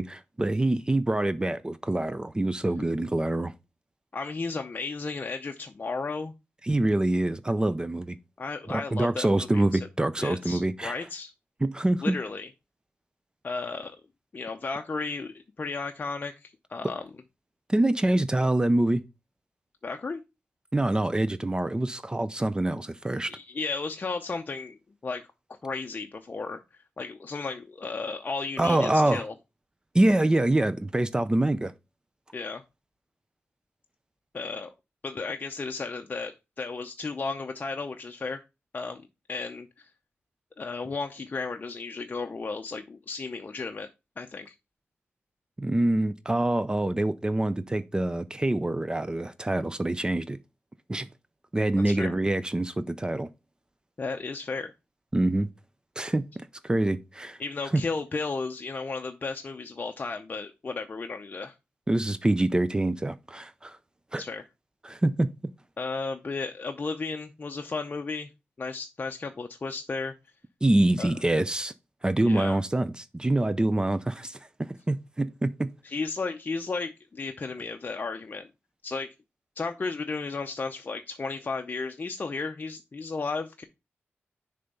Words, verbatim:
but he he brought it back with Collateral. He was so good in Collateral. I mean, he's amazing in Edge of Tomorrow. He really is. I love that movie. I, I Dark, Dark Souls, movie. the movie. It's, Dark Souls, the movie. Right? Literally. Uh, you know, Valkyrie, pretty iconic. Um, Didn't they change the title of that movie? Valkyrie? No, no, Edge of Tomorrow. It was called something else at first. Yeah, it was called something like crazy before. Like something like uh, All You Need oh, Is oh. Kill. Yeah, yeah, yeah. Based off the manga. Yeah. Uh, but the, I guess they decided that that was too long of a title, which is fair. Um, and uh, wonky grammar doesn't usually go over well. It's like seeming legitimate, I think. Mm, oh, oh, they they wanted to take the K word out of the title, so they changed it. They had That's negative fair. reactions with the title. That is fair. Mm-hmm. It's crazy. Even though Kill Bill is, you know, one of the best movies of all time, but whatever, we don't need to. This is P G thirteen, so. That's fair. uh, but yeah, Oblivion was a fun movie. Nice, nice couple of twists there. Easy uh, S. I do yeah. my own stunts. Did you know I do my own stunts? he's like he's like the epitome of that argument. It's like Tom Cruise has been doing his own stunts for like twenty-five years, and he's still here. He's he's alive.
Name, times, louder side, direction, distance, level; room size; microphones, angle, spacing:
voice 1, 0.0-3.5 6.6-8.2 8.7-10.9 11.6-12.2 17.7-19.0 20.7-23.3 28.6-29.2 29.9-31.7 45.6-50.4 50.9-51.1 51.5-53.3 55.1-55.5 56.0-57.4 57.7-57.8 61.9-63.8 64.1-64.2 64.8-65.3 70.6-71.7 72.0-74.4 74.9-75.7, right 1 dB, 20° right, 0.4 m, -25 dB
voice 2, 4.1-6.3 8.4-9.8 10.2-11.3 12.0-12.5 13.4-14.0 14.3-17.0 19.8-20.2 23.3-25.3 25.6-26.6 27.0-29.3 32.3-32.6 34.3-34.7 35.0-38.4 38.7-39.9 40.6-43.9 44.2-44.5 51.8-52.1 54.0-54.7 57.4-61.5 64.2-64.4 65.8-68.3 68.6-70.1 71.0-71.1 72.2-72.6 75.8-78.5 78.8-79.1 79.6-83.6, left 4 dB, 40° left, 0.6 m, -34 dB
6.6 x 3.4 x 5.4 m
wide cardioid pair, 90°, 5 cm